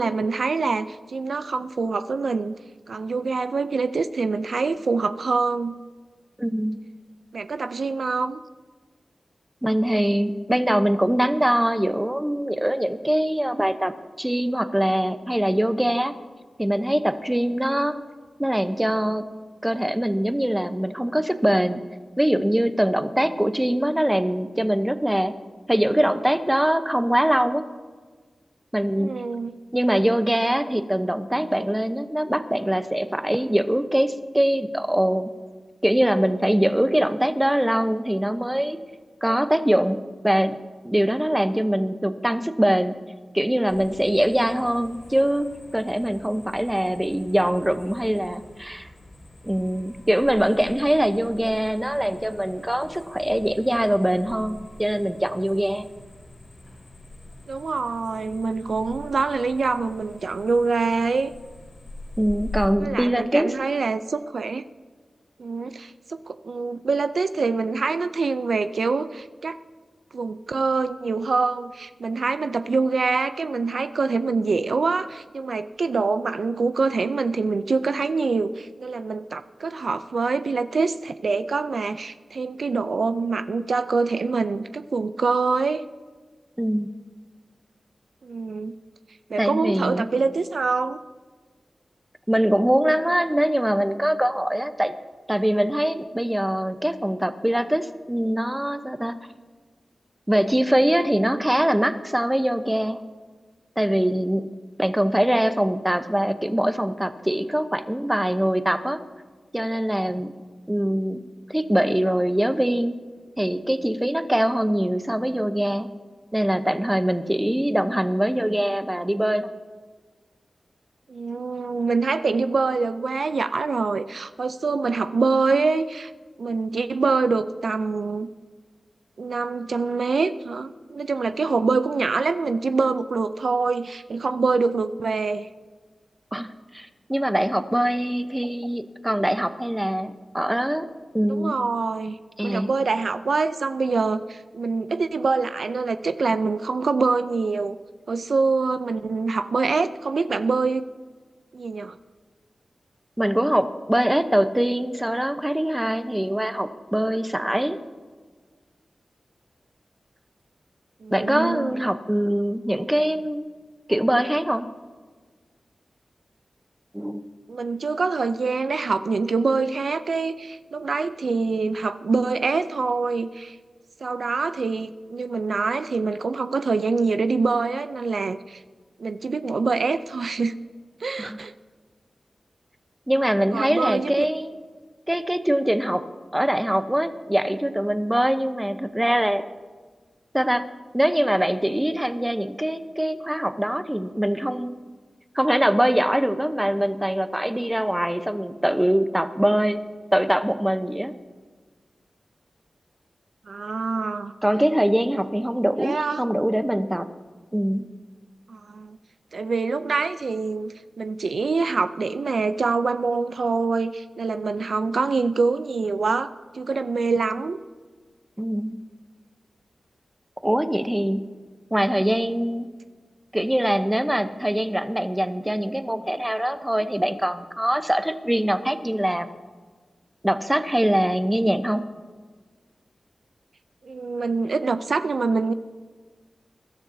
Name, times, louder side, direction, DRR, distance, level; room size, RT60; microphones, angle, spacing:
voice 1, 0.0-2.6 2.9-5.8 7.3-8.4 29.0-29.6 57.5-61.3 62.8-64.6 65.4-69.6 70.1-85.8 88.2-88.7 89.3-91.0 121.1-126.1 126.4-128.3 129.2-135.5 141.3-147.8 148.1-150.8 151.5-152.0 161.0-161.8 167.5-173.6 174.0-178.6 179.0-180.5 181.0-181.5 183.5-184.2 203.5-204.3 205.8-206.2 208.5-209.0 209.3-217.6 233.8-235.5, right 4 dB, 75° right, 10 dB, 0.5 m, -25 dB
voice 2, 6.4-6.8 9.6-16.1 16.6-17.9 18.4-19.2 19.6-21.8 22.2-25.3 25.7-27.6 28.7-29.2 29.7-35.3 35.8-38.8 39.2-40.6 40.8-43.0 43.3-48.9 49.4-55.9 62.2-63.5 86.6-87.0 89.4-90.1 92.3-95.0 95.3-99.2 100.3-103.0 103.8-104.5 104.8-109.0 109.5-110.4 110.7-111.2 111.5-112.9 113.4-115.9 116.3-119.5 136.3-140.9 141.1-141.5 142.4-142.7 153.2-157.8 161.1-163.5 163.9-164.7 166.9-167.2 181.2-181.4 183.1-184.5 185.1-186.1 186.3-189.4 190.3-190.7 190.9-194.9 195.3-199.8 200.1-201.1 204.4-207.1 207.5-207.9 218.4-218.8 220.4-221.3 221.7-222.7 223.3-229.3 230.2-231.9, right 1 dB, 10° right, 9 dB, 0.8 m, -23 dB
sound 1, 43.7-62.7, left 1 dB, 85° left, 4.4 m, -44 dB
21.0 x 13.0 x 2.7 m, 1.4 s
cardioid pair, 60°, 0 cm